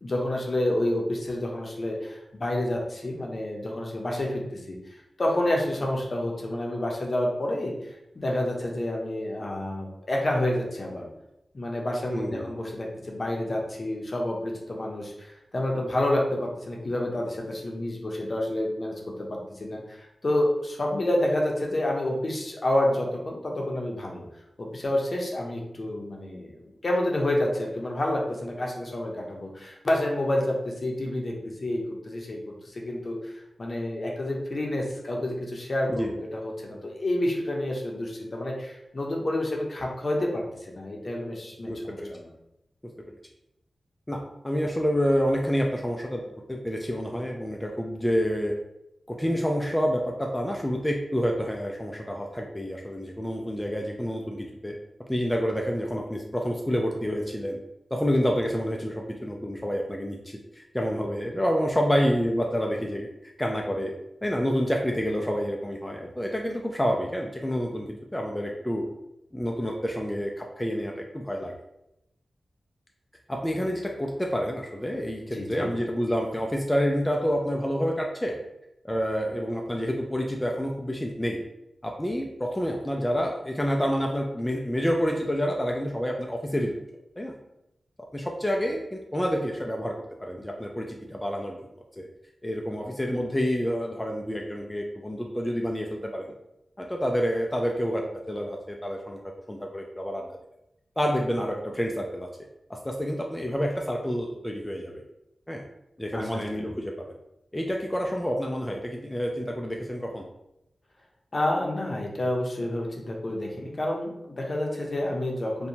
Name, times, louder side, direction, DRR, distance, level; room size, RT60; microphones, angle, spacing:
voice 1, 0.0-7.9 8.1-11.1 11.5-24.2 24.6-42.3 75.3-75.7 106.1-106.7 111.3-115.7, left 1 dB, 50° left, -1 dB, 0.6 m, -29 dB
voice 2, 12.1-12.5 35.9-36.1 41.7-42.1 44.1-46.2 46.5-48.5 49.1-54.8 55.1-57.6 57.9-63.9 64.2-68.9 69.3-71.5 73.3-78.4 78.8-81.4 81.8-86.7 87.2-87.3 88.1-91.6 92.0-92.1 92.4-96.3 96.8-99.2 99.5-100.4 101.0-102.3 102.7-105.0 105.5-105.6 106.0-107.1 107.5-110.2, equal, 15° left, 0 dB, 0.3 m, -28 dB
2.6 x 2.2 x 2.8 m, 0.87 s
cardioid pair, 50°, 0 cm